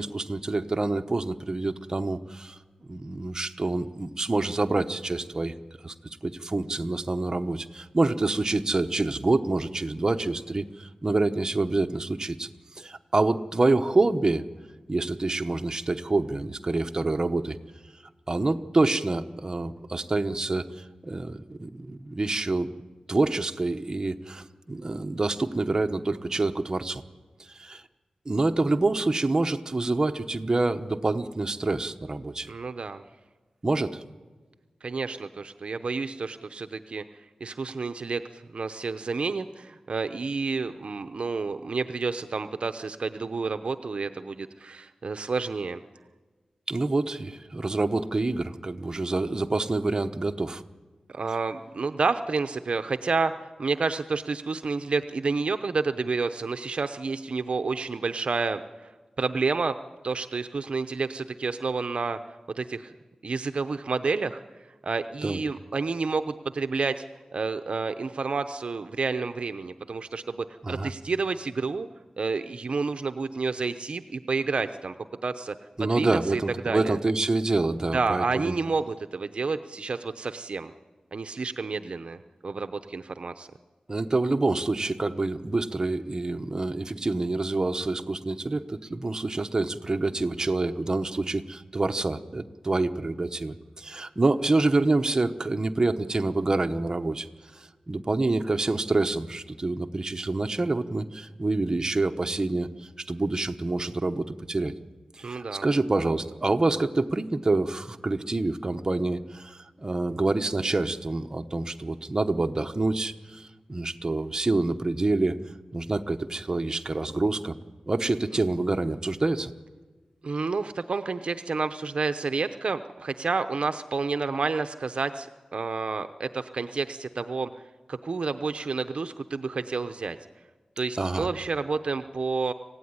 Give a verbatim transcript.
искусственный интеллект рано или поздно приведет к тому, м, что он сможет забрать часть твоих, так сказать, этих функций на основной работе. Может быть, это случится через год, может, через два, через три, но, вероятнее всего, обязательно случится. А вот твое хобби, если это еще можно считать хобби, а не скорее второй работой, оно точно э, останется э, вещью творческой и э, доступной, вероятно, только человеку-творцу. Но это в любом случае может вызывать у тебя дополнительный стресс на работе. Ну да. Может? Конечно, то, что я боюсь, то, что все-таки искусственный интеллект нас всех заменит, э, и м, ну, мне придется там пытаться искать другую работу, и это будет э, сложнее. Ну вот, и разработка игр, как бы уже за- запасной вариант готов. А, ну да, в принципе, хотя мне кажется, то, что искусственный интеллект и до нее когда-то доберется, но сейчас есть у него очень большая проблема, то, что искусственный интеллект все-таки основан на вот этих языковых моделях, а, Так, и они не могут потреблять э, э, информацию в реальном времени, потому что, чтобы ага. протестировать игру, э, ему нужно будет в нее зайти и поиграть, там, попытаться Ну да, в подвигаться и этом, так в далее. этом-то и все и дело, да, Да, а они поэтому. не могут этого делать сейчас вот совсем. Они слишком медленные в обработке информации. Это в любом случае, как бы быстро и э, эффективно не развивался искусственный интеллект, это в любом случае останется прерогатива человека, в данном случае творца, это твои прерогативы. Но все же вернемся к неприятной теме выгорания на работе. В дополнение ко всем стрессам, что ты на- перечислил в начале, вот мы выявили еще и опасения, что в будущем ты можешь эту работу потерять. Ну да. Скажи, пожалуйста, а у вас как-то принято в в коллективе, в компании э, говорить с начальством о том, что вот надо бы отдохнуть, м, что силы на пределе, нужна какая-то психологическая разгрузка? Вообще эта тема выгорания обсуждается? Ну, в таком контексте она обсуждается редко, хотя у нас вполне нормально сказать э, это в контексте того, какую рабочую нагрузку ты бы хотел взять. То есть мы Ага. вообще работаем по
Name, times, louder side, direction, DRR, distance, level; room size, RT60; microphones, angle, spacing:
voice 1, 0.0-2.6 2.9-5.5 5.8-5.9 6.2-12.5 12.7-14.4 14.9-17.6 18.3-20.7 21.0-22.7 23.1-27.0 27.5-27.8 28.3-32.5 33.6-34.0 46.7-50.6 65.2-65.4 70.6-70.9 75.8-78.5 83.9-97.3 97.5-104.7 105.2-115.4 115.7-117.6 117.9-119.5 131.0-131.3, right 2 dB, 30° right, 5 dB, 1.0 m, -27 dB
voice 2, 32.5-33.0 34.8-37.0 37.4-45.8 51.1-58.9 59.2-59.8 60.0-62.9 63.2-64.4 64.8-67.0 67.3-71.9 72.2-75.0 75.2-77.0 77.9-80.7 81.1-83.5 105.2-105.7 120.2-127.5 127.9-130.2 130.8-132.5, right 4 dB, 60° right, 9 dB, 0.7 m, -30 dB
26.0 x 16.0 x 9.7 m, 1.3 s
wide cardioid pair, 110°, 2 cm